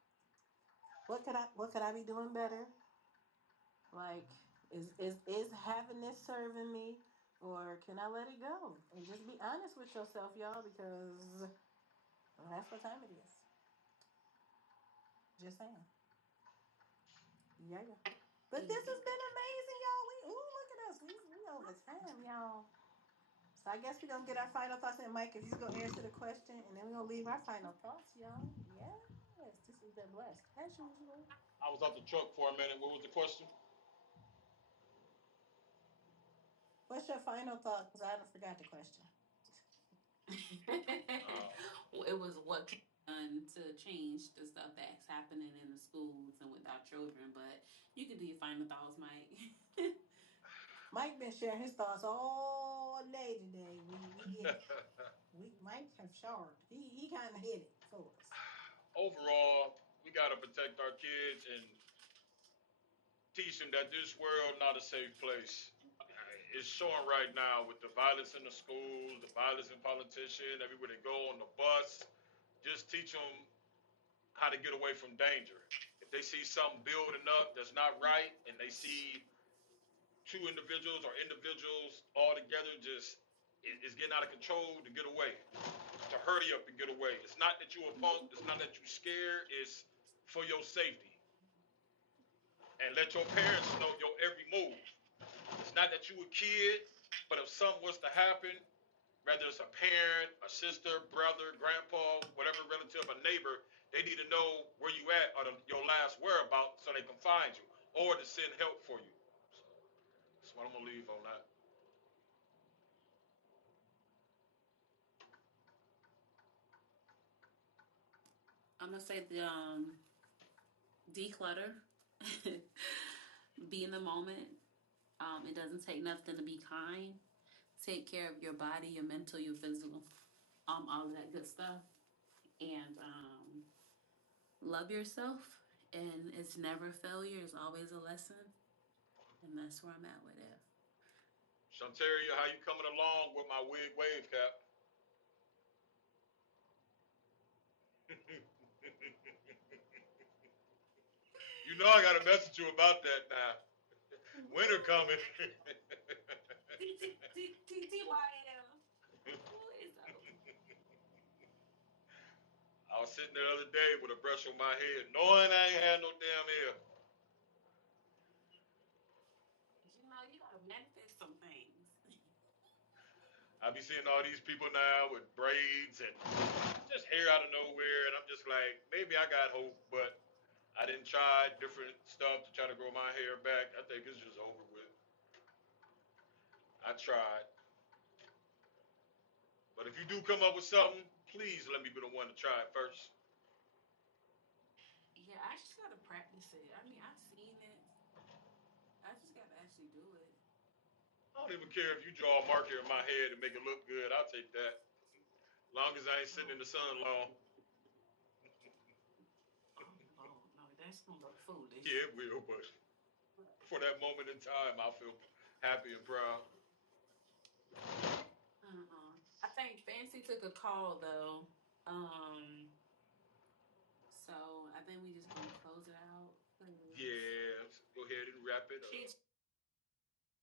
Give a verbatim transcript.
What could I what could I be doing better? Like, is is is having this serving me, or can I let it go and just be honest with yourself, y'all? Because well, that's what time it is. Just saying. Yeah, yeah. But this has been amazing, y'all. We ooh, look at us. We we over time, y'all. So I guess we're gonna get our final thoughts. And Mike, if you gonna answer the question, and then we're gonna leave our final thoughts, y'all. Yes, this has been blessed as usual. I was off the truck for a minute. What was the question? What's your final thought? Because I forgot the question. uh, it was what can be done to change the stuff that's happening in the schools and with our children. But you can do your final thoughts, Mike. Mike been sharing his thoughts all day today. We we get it. we Mike have showered. He he kind of hit it for us. Overall, we gotta protect our kids and teach them that this world not a safe place. It's showing right now with the violence in the schools, the violence in politicians, everywhere they go on the bus. Just teach them how to get away from danger. If they see something building up that's not right, and they see two individuals or individuals all together, just it's getting out of control, to get away, to hurry up and get away. It's not that you're a punk. It's not that you're scared. It's for your safety. And let your parents know your every move. It's not that you a kid, but if something was to happen, whether it's a parent, a sister, brother, grandpa, whatever relative, a neighbor, they need to know where you at or the, your last whereabouts so they can find you or to send help for you. So that's what I'm going to leave on that. I'm going to say the um, declutter, be in the moment. Um, it doesn't take nothing to be kind. Take care of your body, your mental, your physical, um, all of that good stuff. And um, love yourself. And it's never a failure. It's always a lesson. And that's where I'm at with it. Shantaria, how you coming along with my wig wave cap? You know I got to message you about that now. Winter coming. T T Y L. I was sitting there the other day with a brush on my head, knowing I ain't had no damn hair. You know, you gotta manifest some things. I be seeing all these people now with braids and just hair out of nowhere, and I'm just like, maybe I got hope, but I didn't try different stuff to try to grow my hair back. I think it's just over with. I tried. But if you do come up with something, please let me be the one to try it first. Yeah, I just gotta practice it. I mean, I've seen it. I just gotta actually do it. I don't even care if you draw a marker in my head and make it look good. I'll take that. As long as I ain't sitting in the sun long. oh, oh, no, that's gonna look foolish. Yeah, it will, but for that moment in time, I feel happy and proud. Uh-uh. I think Fancy took a call, though. Um, so I think we just gonna close it out. Yeah, go ahead and wrap it up. She's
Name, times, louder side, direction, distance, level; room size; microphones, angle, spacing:
voice 1, 1.1-2.7 3.9-4.4 4.7-7.0 7.4-11.5 12.4-13.3 15.4-15.8 17.6-18.0 18.5-22.7 23.7-29.1 29.4-29.6 29.8-31.3 36.9-39.1 39.5-39.6 50.9-54.5 55.3-58.1, right 3 dB, 15° right, 0.5 m, -47 dB
voice 2, 25.7-26.0 28.4-28.5 31.6-33.6 41.3-41.5 50.4-50.9 53.9-55.1 58.3-59.7 60.1-61.7 63.3-65.7 66.1-72.1 72.6-73.4 74.4-75.6 76.1-79.2 80.3-83.1 83.6-89.8 90.3-91.1 92.6-94.8 95.2-96.8 97.3-98.6 99.3-103.6 103.9-107.6 107.9-109.1 109.7-109.8 110.4-111.4 141.7-144.5 148.3-148.4 148.8-149.3 151.4-153.6 154.2-155.5 156.3-156.4 156.7-156.8 159.3-159.6 162.1-162.3 162.9-166.8 173.6-180.1 180.7-184.9 186.8-187.4 189.8-193.1 198.3-198.4 201.3-204.7 205.7-207.3 211.8-212.7 213.7-215.1 215.6-216.5 217.7-218.3 225.3-225.6 227.0-227.7 228.0-229.1, left 6 dB, 75° left, 0.5 m, -37 dB
voice 3, 40.3-42.8 43.1-50.4 54.2-54.6 61.3-61.7 62.0-62.1 65.8-65.9 69.1-69.3 75.7-75.9 78.0-78.1 78.7-79.0 83.7-83.8 88.0-88.5 93.3-93.5 94.7-94.9 97.1-97.2 102.5-102.6 118.8-120.0 121.1-121.8 122.2-124.6 125.2-127.2 127.5-130.3 130.7-131.8 132.6-133.6 134.6-135.6 135.9-138.5 139.4-140.6 141.1-141.2 151.3-151.9 154.3-155.5 156.8-158.8 159.5-160.4 169.8-172.2 172.9-173.0 194.8-197.8 199.0-200.3 206.3-207.0 209.8-212.0 213.4-213.9 218.6-221.5 221.9-222.7 224.1-227.3 228.8-229.1, right 5 dB, 80° right, 0.5 m, -48 dB
4.4 x 2.8 x 3.0 m
head